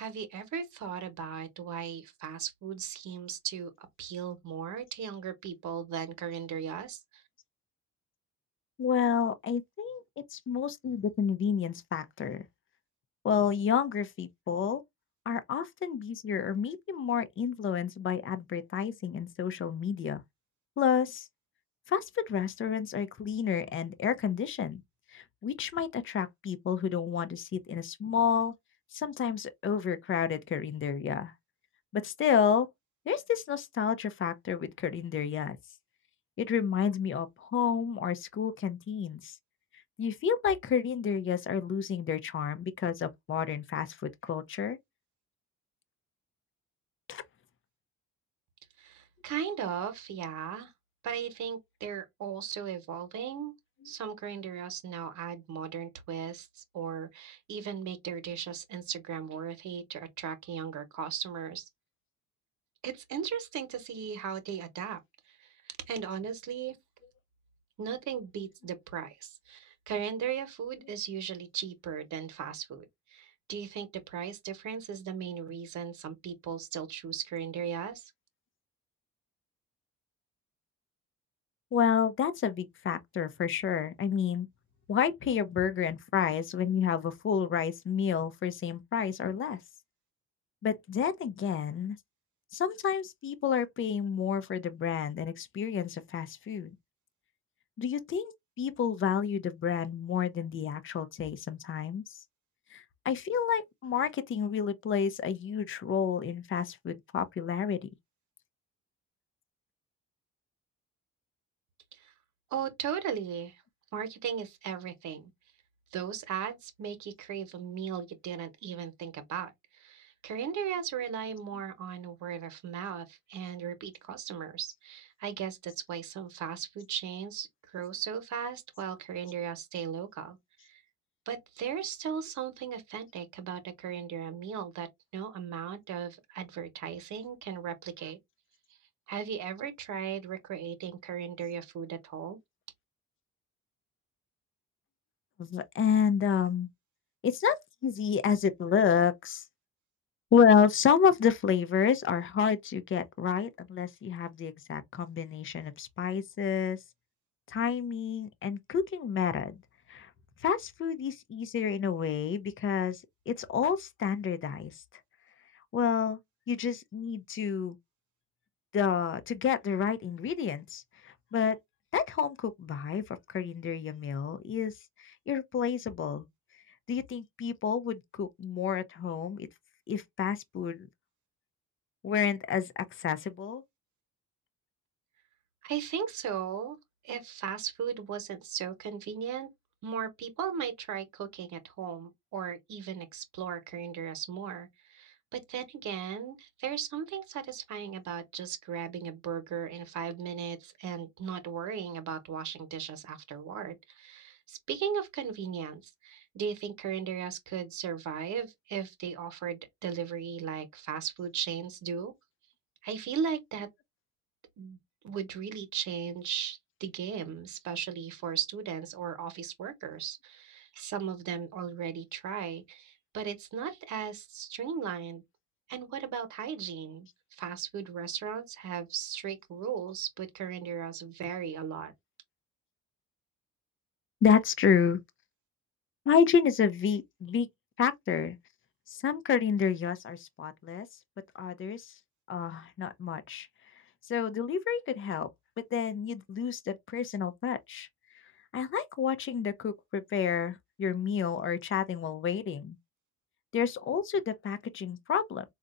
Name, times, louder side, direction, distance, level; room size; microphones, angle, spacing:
voice 1, 0.0-7.2 48.8-50.7 51.0-53.5 53.8-61.7 62.8-65.0 65.3-66.8 67.8-78.1 111.9-112.1 112.5-113.6 113.9-115.3 115.9-130.4 130.6-130.8 131.3-134.9 135.1-138.2 139.1-142.4 185.6-186.8 187.0-189.5 189.8-212.1 212.8-213.7 214.6-214.8 215.0-225.2 225.7-231.9, right 8 dB, 70° right, 1.0 m, -37 dB
voice 2, 8.8-10.0 10.3-12.5 13.2-14.8 15.3-20.2 20.8-21.3 21.9-24.8 25.1-28.5 28.9-31.3 31.9-32.7 33.1-35.6 36.4-39.4 40.0-44.8 47.1-47.2 81.7-84.5 84.9-89.6 90.6-92.0 92.5-96.7 97.8-98.3 98.6-102.0 102.7-107.9 145.4-146.7 147.2-149.4 150.3-156.8 157.5-159.6 159.9-160.1 160.4-164.8 165.7-166.2 166.5-167.8 168.7-171.6 171.9-174.7 175.0-176.2 176.9-179.5 179.9-180.9 182.0-183.6 234.2-235.0 236.1-237.5 237.8-238.4 238.9-240.9 241.3-241.9 242.3-243.5 244.1-245.3 245.6-247.9 248.5-252.8 253.5-255.4, left 7 dB, 45° left, 0.6 m, -29 dB
4.0 x 2.4 x 2.4 m
cardioid pair, 90°, 30 cm